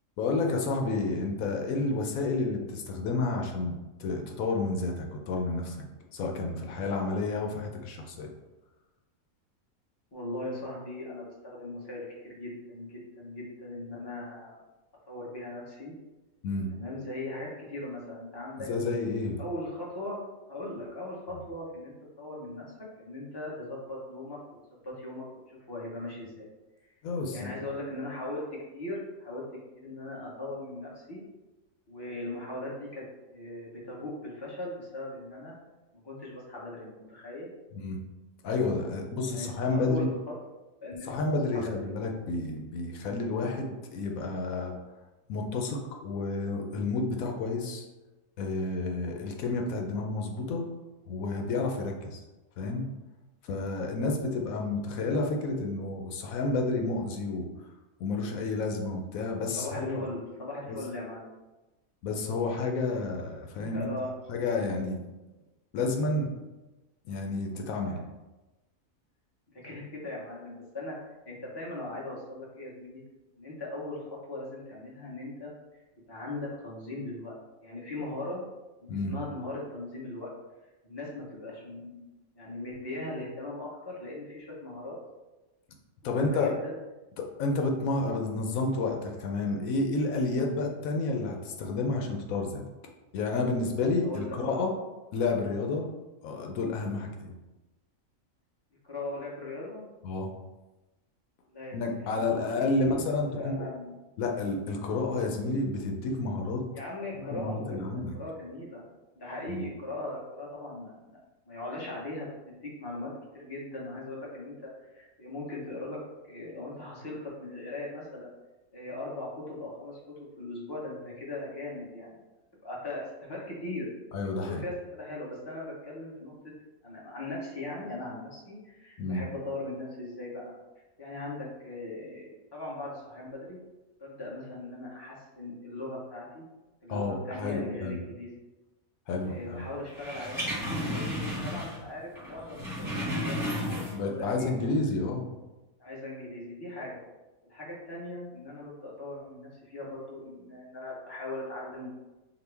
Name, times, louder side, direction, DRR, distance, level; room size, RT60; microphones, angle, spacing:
voice 1, 0.2-5.8 6.1-8.3 16.4-16.7 18.7-19.4 27.0-27.5 37.8-38.0 38.4-40.1 41.1-44.8 45.3-47.8 48.4-50.6 51.1-52.2 52.6-52.9 53.4-57.5 58.0-60.0 60.7-60.8 62.0-63.9 64.3-65.0 65.7-66.3 67.1-68.0 78.9-79.2 86.0-86.5 87.2-92.6 93.1-94.7 95.1-95.9 96.2-97.4 100.0-100.3 101.7-103.5 104.2-106.6 107.2-108.1 109.5-109.6 124.1-124.6 129.0-129.2 136.9-138.0 139.1-139.7 143.9-145.3, left 3 dB, 85° left, 2 dB, 1.1 m, -30 dB
voice 2, 10.1-14.6 15.1-15.9 16.7-18.7 19.4-20.2 20.5-22.6 23.0-24.4 24.8-26.5 27.3-28.4 28.7-29.4 29.7-31.2 31.9-35.5 36.0-37.5 39.2-40.3 40.8-41.1 41.5-41.8 59.5-61.3 63.6-64.1 67.9-68.0 69.5-71.0 71.2-73.0 73.4-75.5 76.1-77.3 77.6-78.4 79.1-80.3 80.8-82.1 82.4-85.0 86.0-86.7 94.0-94.6 98.9-99.8 101.5-102.4 102.8-104.0 106.7-108.8 109.2-111.2 111.5-116.0 116.2-118.3 118.7-120.0 120.4-122.1 122.6-123.9 124.4-126.5 126.8-130.5 131.0-133.6 134.0-136.5 136.8-138.3 139.2-144.5 145.8-147.0 147.4-151.9, left 2 dB, 20° left, -4 dB, 0.9 m, -39 dB
sound 1, 139.9-141.9 142.2-144.2 144.5-144.6, equal, ahead, 1.0 m, -33 dB
5.9 x 2.1 x 3.4 m, 1.1 s
omnidirectional pair, 1.4 m